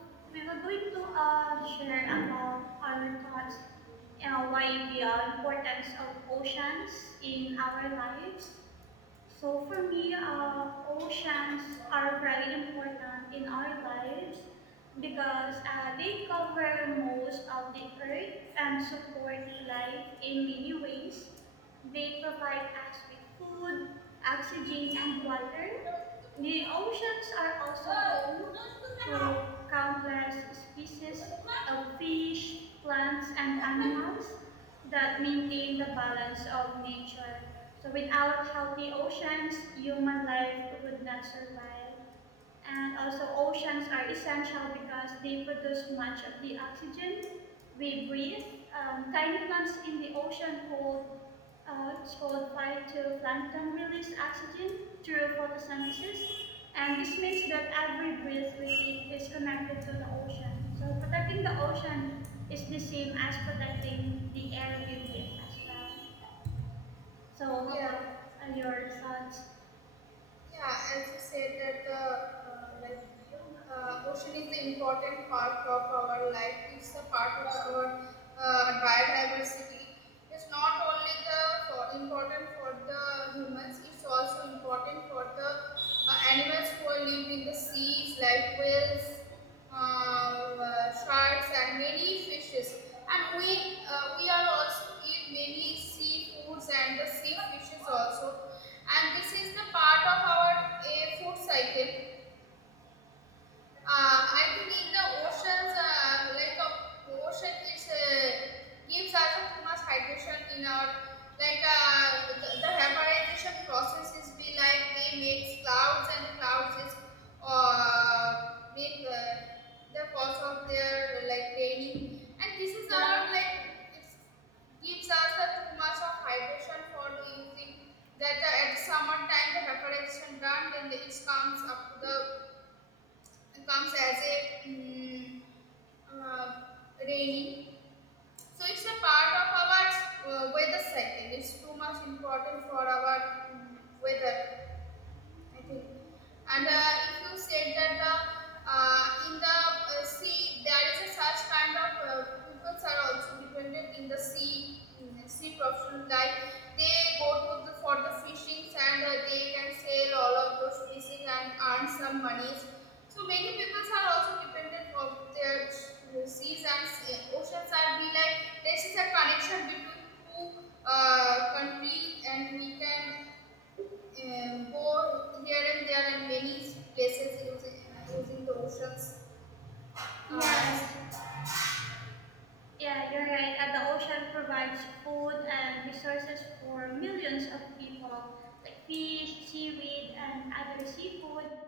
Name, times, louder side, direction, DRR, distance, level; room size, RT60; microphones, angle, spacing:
voice 1, 0.3-3.6 4.2-8.5 9.4-14.3 15.0-18.3 18.6-21.2 21.8-23.0 23.4-23.8 24.2-25.7 26.3-28.5 29.1-29.4 29.7-31.2 31.7-32.5 32.8-34.3 34.8-37.4 37.8-42.0 42.6-47.2 47.7-48.4 48.7-51.0 51.7-54.8 55.0-56.2 56.7-62.1 62.5-65.9 66.2-66.3 67.4-67.9 68.4-69.4 72.7-72.9 73.3-73.4 74.1-74.2 105.3-106.3 106.6-106.7 122.9-123.3 146.6-146.8 180.3-180.8 182.8-188.2 188.9-191.5, right 4 dB, 75° right, 3 dB, 0.5 m, -35 dB
voice 2, 19.5-19.8 24.8-25.1 25.8-26.0 26.6-26.8 27.9-28.2 28.5-29.3 31.4-31.6 32.1-32.2 33.6-33.9 55.8-56.5 56.8-57.5 58.7-58.9 60.5-61.1 63.7-63.9 64.8-66.1 67.7-68.0 70.5-71.0 71.3-72.2 72.4-73.0 73.7-76.5 77.1-77.9 78.4-79.4 79.7-79.8 80.5-83.7 84.0-89.0 89.7-92.7 93.1-98.3 98.6-101.9 103.9-106.7 107.1-108.4 108.9-110.9 111.4-114.0 114.4-115.4 115.6-116.9 117.4-118.4 118.8-119.4 119.9-121.9 122.4-123.4 124.8-127.7 128.2-131.0 131.3-131.8 132.0-132.2 133.7-135.3 136.1-136.5 137.0-137.5 138.6-139.9 140.2-143.2 143.5-143.7 144.0-144.3 145.7-145.8 146.5-148.2 148.7-152.2 152.6-153.2 153.5-154.1 154.3-154.6 155.0-155.2 155.4-162.5 163.2-164.2 164.5-165.1 165.3-165.8 166.1-168.3 168.6-170.0 170.3-170.5 170.8-173.1 174.2-176.6 177.0-177.6 177.9-178.9 180.0-180.7 181.1-181.9, right 2 dB, 15° right, 1 dB, 0.4 m, -31 dB
3.5 x 2.4 x 3.0 m, 1.4 s
cardioid pair, 90°, 20 cm